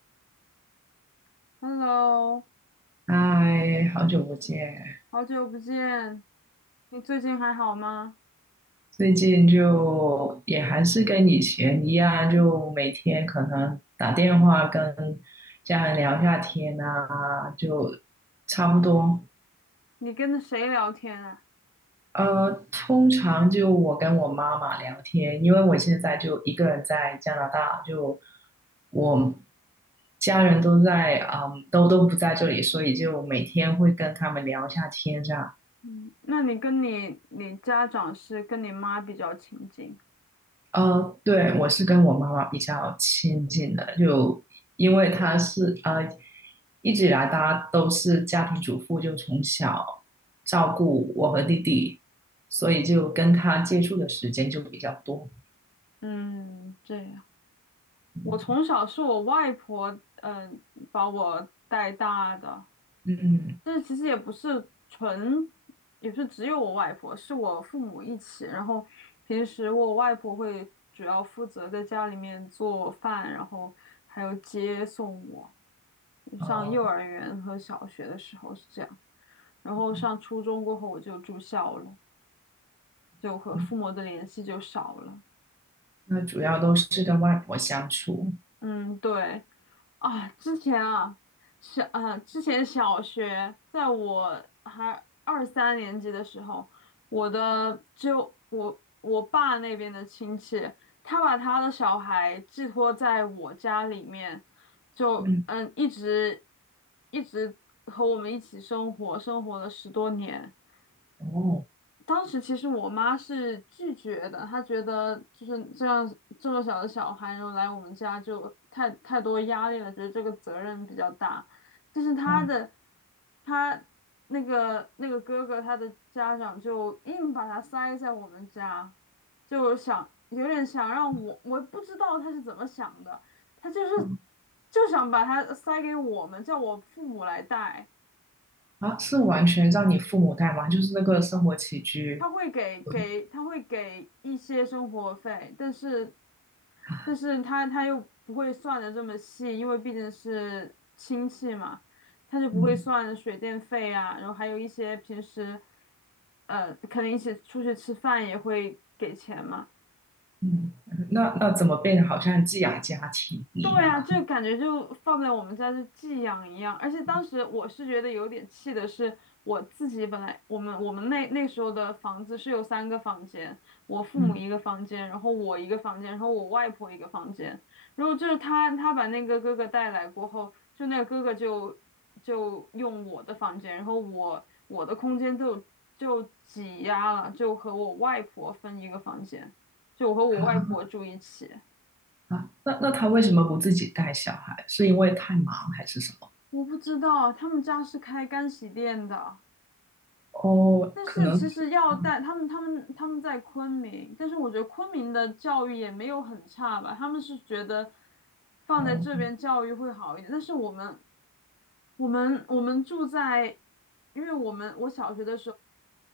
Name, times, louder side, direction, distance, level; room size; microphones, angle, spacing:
voice 1, 1.6-2.4 5.1-6.2 6.9-8.1 20.0-21.4 35.8-40.0 56.0-57.2 58.2-62.6 63.7-64.7 65.0-65.5 66.0-70.7 71.0-75.5 76.3-78.9 79.6-82.0 83.2-85.2 88.6-89.4 90.0-91.1 91.6-95.0 95.3-96.6 97.1-98.8 99.0-100.7 101.0-104.4 105.0-106.4 107.1-107.5 107.9-110.5 112.1-116.1 116.4-121.4 121.9-122.7 123.5-123.8 124.3-128.9 129.5-133.2 133.6-134.1 134.7-137.8 142.2-146.1 147.1-150.7 151.0-151.8 152.3-155.6 156.5-159.6 163.6-169.2 169.5-173.6 173.9-180.5 180.8-181.7 182.3-184.4 184.7-185.6 186.0-189.5 190.0-191.6 196.5-199.4 201.0-207.9 208.7-211.0 212.0-213.5 214.1-215.5, left 4 dB, 60° left, 1.0 m, -29 dB
voice 2, 3.1-5.0 9.0-18.0 18.5-19.2 22.1-28.2 28.9-29.4 30.2-35.5 40.7-44.4 44.8-46.2 46.8-50.0 50.5-52.0 52.5-55.3 58.2-58.4 63.1-63.6 76.4-76.7 79.9-80.0 83.5-83.7 86.1-88.4 105.2-105.4 111.2-111.6 122.3-122.5 134.0-134.2 138.8-142.2 142.9-143.0 146.8-147.1 152.5-152.8 160.4-163.9 174.2-174.3 190.4-190.8 192.3-196.1 200.3-201.5 202.0-202.1 208.8-209.2, right 1 dB, 10° right, 0.5 m, -23 dB
5.3 x 2.7 x 2.6 m
head